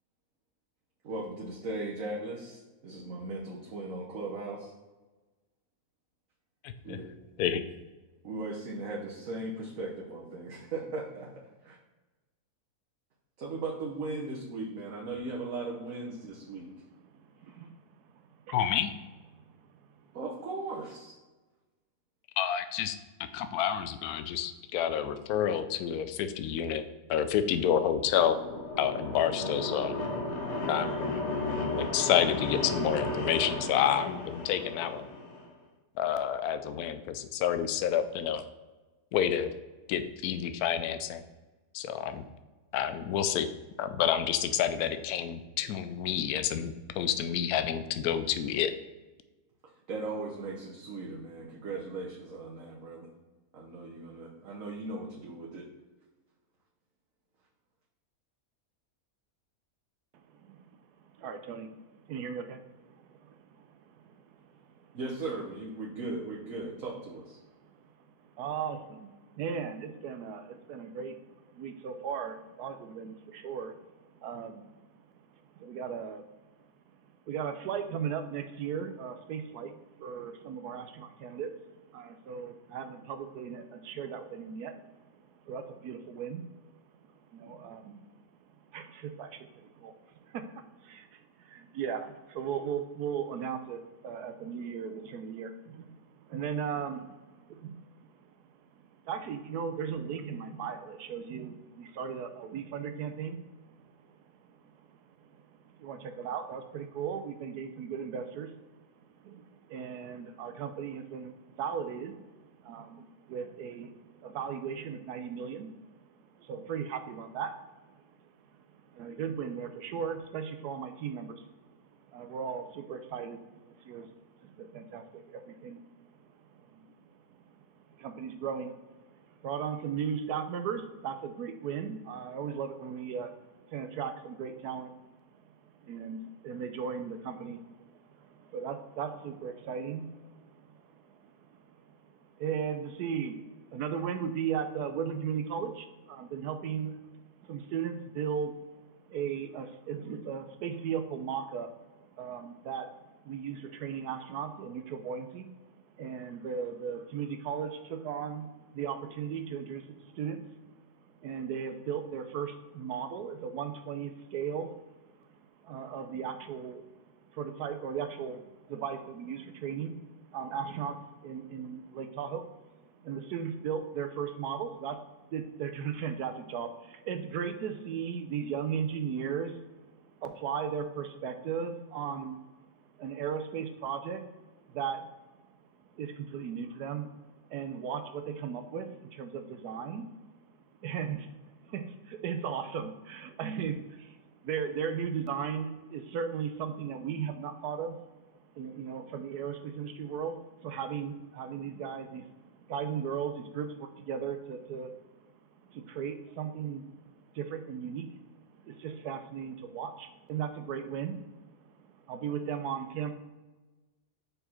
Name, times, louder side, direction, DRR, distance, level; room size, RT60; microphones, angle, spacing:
voice 1, 1.0-4.7 6.8-7.1 8.2-11.3 11.6-11.8 13.4-16.8 17.4-17.7 20.1-21.2 49.6-53.1 53.5-55.7 64.9-67.4, right 2 dB, 60° right, -3 dB, 1.2 m, -38 dB
voice 2, 6.6-7.0 7.4-7.6 18.5-18.9 22.4-23.0 23.3-26.8 27.1-28.4 28.8-30.0 30.7-35.1 36.0-38.4 39.1-39.5 39.9-41.2 41.7-42.2 42.7-43.5 43.8-48.7, left 9 dB, 75° left, 10 dB, 1.0 m, -29 dB
voice 3, 17.1-17.7 18.1-18.6 19.3-19.4 19.7-20.0 60.1-60.6 61.2-61.7 62.1-65.0 67.6-67.8 68.2-74.8 75.6-76.5 76.9-77.0 77.3-86.6 87.0-88.0 88.6-98.3 98.7-108.5 109.2-117.7 117.9-118.0 118.7-121.8 122.1-125.9 126.1-155.5 155.9-160.8 161.2-164.8 165.3-175.0 175.3-184.3 184.6-185.3 185.9-190.1 190.8-198.0 198.5-205.3 205.7-208.3 208.6-213.1, right 7 dB, 85° right, 9 dB, 1.2 m, -37 dB
sound 1, 27.6-35.5, left 1 dB, 50° left, 1.2 m, -35 dB
5.2 x 4.6 x 4.2 m, 1.2 s
omnidirectional pair, 1.6 m